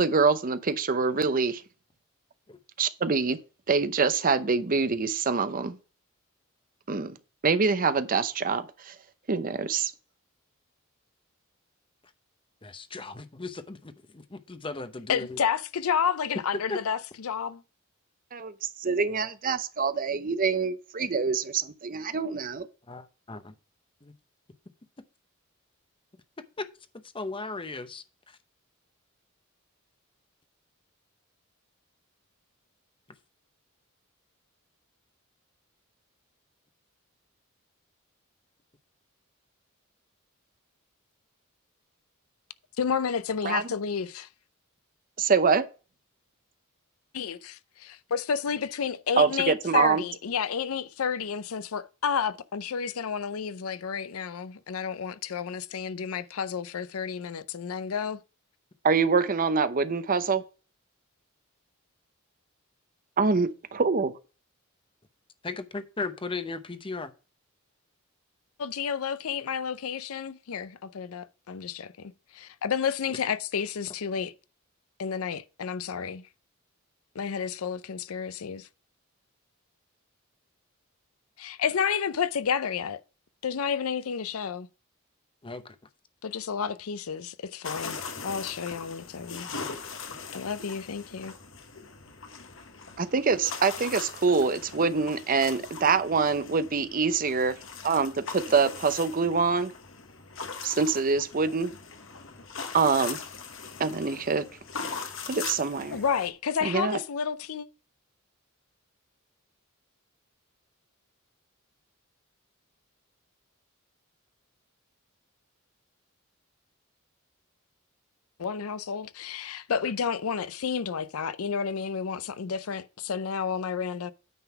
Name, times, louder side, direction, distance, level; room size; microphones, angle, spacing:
voice 1, 0.0-1.6 2.8-3.4 3.7-5.8 6.9-7.1 7.4-8.9 9.3-9.9 18.3-22.7 43.4-43.6 45.2-45.7 49.2-50.0 58.8-60.4 63.2-64.1 93.0-97.6 97.8-99.7 100.6-101.7 102.7-103.2 103.8-104.4 105.3-106.0 106.6-107.0, right 4 dB, 40° right, 0.7 m, -25 dB
voice 2, 12.6-15.4 16.7-16.8 22.9-23.5 24.0-24.1 26.6-26.7 27.1-28.0 65.4-67.1 85.4-85.7, left 3 dB, 25° left, 0.7 m, -36 dB
voice 3, 15.1-17.6 42.8-44.3 47.1-58.2 68.6-74.3 75.0-76.2 77.1-78.7 81.4-83.0 83.4-84.7 86.2-89.5 90.3-91.3 105.9-107.7 118.4-124.1, left 7 dB, 80° left, 0.5 m, -31 dB
sound 1, 87.6-106.3, left 5 dB, 65° left, 1.3 m, -40 dB
9.3 x 3.9 x 5.6 m
head